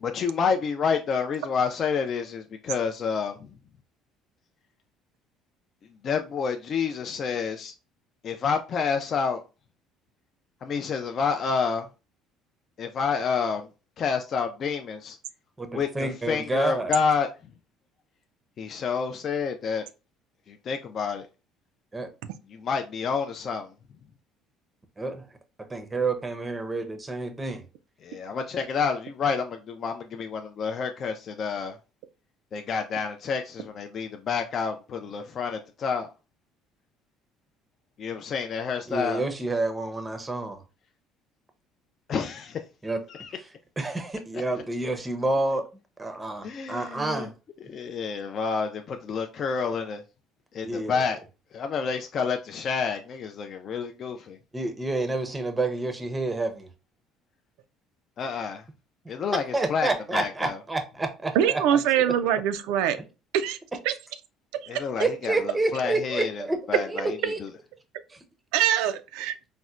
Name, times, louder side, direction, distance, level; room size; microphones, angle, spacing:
voice 1, 0.0-3.5 6.0-7.7 8.2-9.4 10.6-11.9 12.8-13.7 14.0-15.2 15.7-17.3 18.6-19.9 20.5-21.3 22.5-23.7 28.0-31.8 32.5-36.1 38.0-39.2 42.1-42.6 43.1-43.3 46.4-47.3 47.7-50.0 50.5-51.2 51.5-54.4 58.2-58.6 59.1-60.6 64.7-66.4 66.7-67.5, left 5 dB, 40° left, 0.3 m, -29 dB
voice 2, 15.6-16.9 21.9-22.1 25.0-25.3 25.7-27.7 38.9-40.6 42.8-43.0 43.8-45.7 46.0-47.3 50.6-51.1 54.5-56.7 59.5-62.3 65.0-66.6 66.9-67.4 68.1-68.2, right 2 dB, 15° right, 0.5 m, -29 dB
voice 3, 61.4-63.0 63.3-63.6 63.9-64.0 64.6-64.8 68.5-69.3, right 10 dB, 85° right, 0.3 m, -23 dB
4.2 x 2.1 x 2.4 m
cardioid pair, 125°, 0 cm